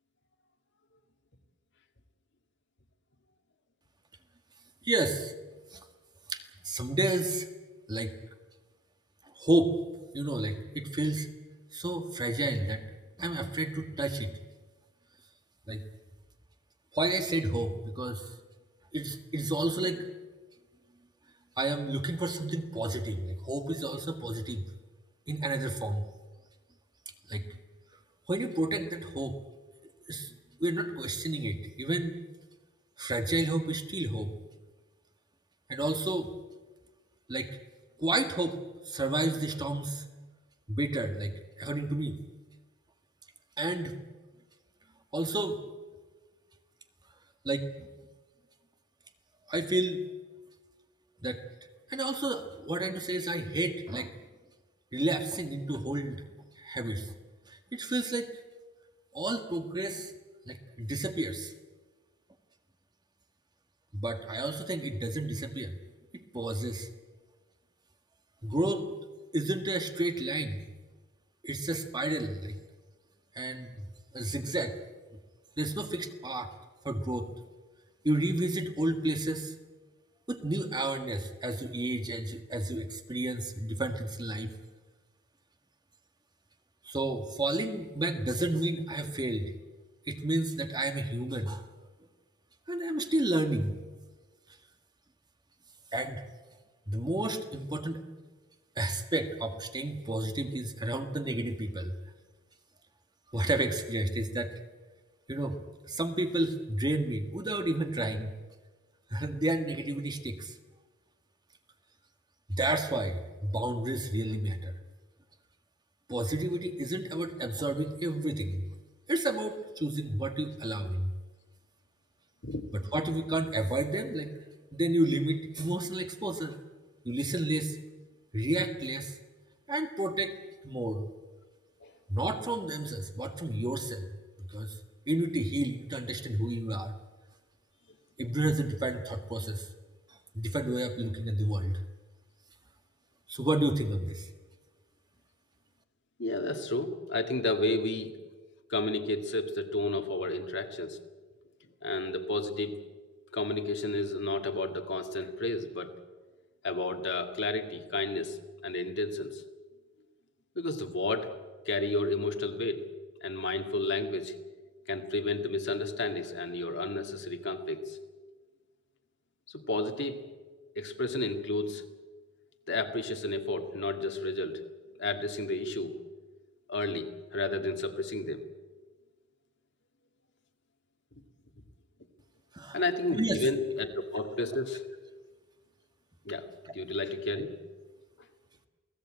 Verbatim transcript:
Yes, some days like hope, you know, like it feels so fragile that I'm afraid to touch it. Like why I said hope because it's it's also like I am looking for something positive. Like hope is also positive in another form. Like when you protect that hope, it's- we're not questioning it. Even fragile hope is still hope. And also like quiet hope survives the storms better, like according to me. And also like I feel that and also what I have to say is I hate like relapsing into old habits. It feels like all progress like disappears, but I also think it doesn't disappear. It pauses. Growth isn't a straight line. It's a spiral, like and a zigzag. There's no fixed path for growth. You revisit old places with new awareness as you age, as you, as you experience different things in life. So falling back doesn't mean I have failed. It means that I am a human and I'm still learning. And the most important aspect of staying positive is around the negative people. What I've experienced is that, you know, some people drain me without even trying. Their negativity sticks. That's why boundaries really matter. Positivity isn't about absorbing everything, it's about choosing what you allow in. But what if you can't avoid them? Like, then you limit emotional exposure. You listen less, react less, and protect more. Not from themselves, but from yourself. Because you need to heal to understand who you are. Everyone has a different thought process, different way of looking at the world. So, what do you think of this? Yeah, that's true. I think the way we communicate sets the tone of our interactions. And the positive communication is not about the constant praise, but about the clarity, kindness, and intentions. Because the word carry your emotional weight, and mindful language can prevent the misunderstandings and your unnecessary conflicts. So positive expression includes the appreciation effort, not just result, addressing the issue early rather than suppressing them. And I think Yes, even at the workplaces, yeah, do you like to carry?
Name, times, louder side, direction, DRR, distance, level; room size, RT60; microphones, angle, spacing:
voice 1, 4.8-5.3 5.7-5.8 6.3-7.5 7.9-8.1 9.2-9.8 10.1-11.3 11.7-12.8 13.2-14.3 15.7-15.8 16.9-18.3 18.9-20.1 21.6-24.6 25.3-26.0 27.3-27.5 28.3-29.4 30.1-30.3 30.6-32.2 33.0-34.3 35.7-36.3 37.3-37.6 38.0-38.6 38.9-40.0 40.7-42.2 43.6-44.0 45.1-45.6 47.5-47.9 49.5-50.0 51.2-51.4 51.9-54.1 54.9-56.2 56.6-57.1 57.5-58.4 59.1-60.1 60.5-61.5 63.9-65.7 66.1-66.9 68.4-68.9 69.3-70.7 71.4-72.5 73.3-73.9 74.1-74.8 75.6-76.5 76.8-77.3 78.0-79.5 80.3-84.5 86.8-89.5 90.1-91.7 92.7-93.8 95.9-96.2 96.9-98.0 98.8-102.0 103.3-104.5 105.3-105.6 105.9-108.3 109.1-110.6 112.5-114.8 116.1-118.6 119.1-121.1 122.7-124.4 124.7-126.6 127.1-127.8 128.3-129.2 129.7-130.4 130.6-131.0 132.1-134.2 134.5-134.8 135.1-136.9 138.2-139.7 140.1-141.8 143.3-144.3 182.5-183.4, right 1 dB, 20° right, 7 dB, 1.7 m, -31 dB
voice 2, 146.2-148.1 148.7-151.0 151.8-152.7 153.3-155.9 156.6-159.4 160.6-161.3 161.7-162.9 163.2-164.3 164.9-168.0 169.5-170.2 170.8-171.8 172.7-174.6 175.0-175.9 176.7-178.4 182.7-184.8 186.3-186.4 186.7-187.5, left 2 dB, 60° left, 6 dB, 2.2 m, -32 dB
28.5 x 18.5 x 8.9 m, 1.3 s
head